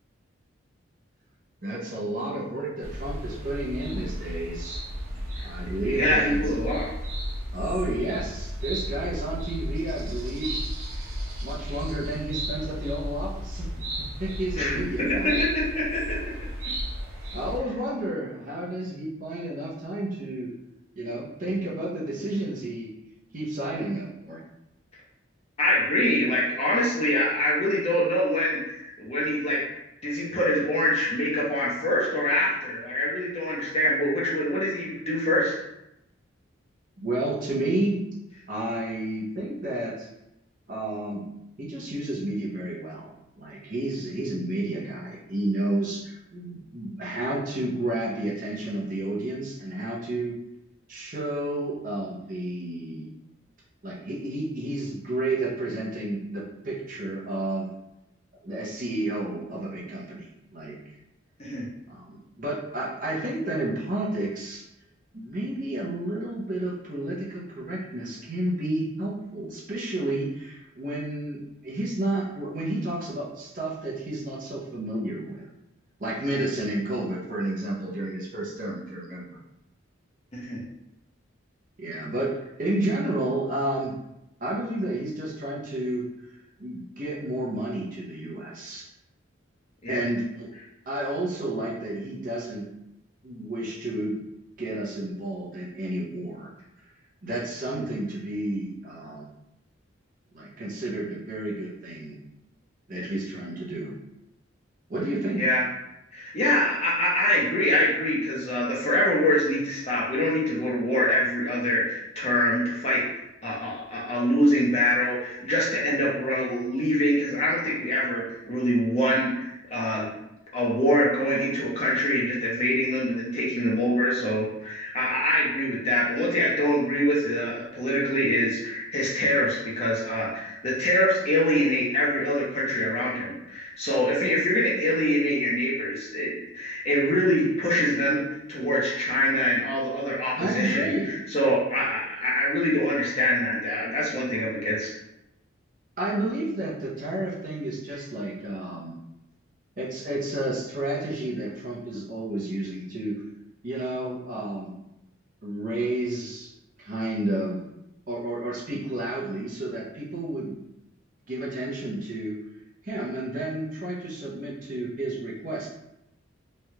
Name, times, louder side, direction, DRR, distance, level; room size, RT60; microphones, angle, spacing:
voice 1, 1.6-4.8 5.4-6.4 7.5-10.6 11.4-13.8 14.2-15.4 17.3-20.5 21.0-22.9 23.3-24.4 37.0-38.1 38.5-40.1 40.7-41.3 41.6-50.4 50.9-53.1 53.8-57.7 58.4-60.8 61.9-64.6 65.1-75.5 76.0-79.4 81.8-82.3 82.6-84.0 84.4-86.0 86.6-88.9 89.9-90.5 90.9-92.7 93.2-94.2 94.6-96.5 97.2-99.3 100.3-102.2 102.9-103.9 104.9-105.4 140.4-141.1 146.0-149.0 149.8-153.2 153.6-154.7 155.4-156.5 156.8-157.7 158.1-160.6 161.3-162.4 162.8-165.7, right 1 dB, 40° right, -4 dB, 0.7 m, -31 dB
sound 1, 2.8-17.6, equal, 85° right, 0.6 m, -34 dB
voice 2, 5.9-6.9 14.5-16.2 25.6-29.6 30.0-35.5 61.4-61.7 76.2-76.4 80.3-80.6 89.8-90.0 97.8-97.9 102.9-103.1 105.4-105.6 106.1-120.1 120.5-144.9, left 1 dB, 30° left, -5 dB, 0.7 m, -25 dB
3.2 x 2.3 x 2.8 m, 0.86 s
head